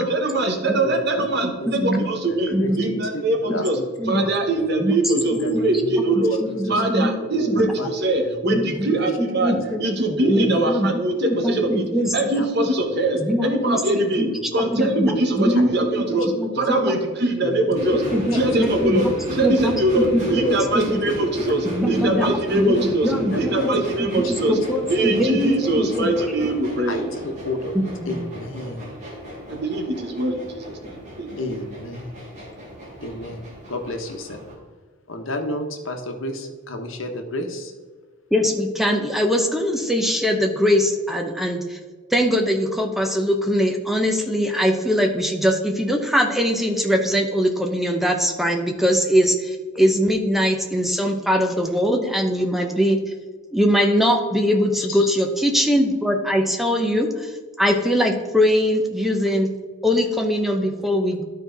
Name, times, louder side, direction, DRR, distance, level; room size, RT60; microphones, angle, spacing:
voice 1, 0.0-3.8 4.1-6.4 6.7-11.8 12.1-18.0 18.3-19.0 19.3-24.6 24.9-27.1 29.5-31.5, right 2 dB, 55° right, 4 dB, 1.2 m, -22 dB
voice 2, 1.7-2.0 2.5-3.0 3.5-3.6 4.0-4.3 4.8-5.1 5.5-5.6 6.1-7.1 7.5-7.7 8.4-11.0 11.4-12.1 12.6-12.7 13.2-14.3 14.6-15.6 16.1-16.8 18.1-19.1 19.4-21.0 21.7-26.1 27.7-28.2 38.3-41.8 42.1-53.0 53.5-57.3 57.6-59.5 59.8-61.2, equal, ahead, 3 dB, 0.8 m, -22 dB
voice 3, 2.3-2.7 3.1-4.2 4.5-4.7 5.1-6.0 6.5-6.8 7.3-8.8 9.5-9.6 10.2-10.5 11.4-11.5 12.1-12.5 13.6-13.7 14.6-14.8 16.5-16.8 17.4-17.7 18.1-18.6 19.5-19.7 20.2-20.6 21.2-21.3 21.9-22.2 22.6-22.7 23.1-23.7 24.9-25.1 26.2-26.3 26.8-28.9 31.4-32.2 33.0-34.4 35.1-37.7 54.9-55.1, left 1 dB, 80° left, 4 dB, 1.1 m, -32 dB
sound 1, 17.7-34.5, equal, 35° right, 2.6 m, -34 dB
12.0 x 4.6 x 4.0 m, 1.4 s
head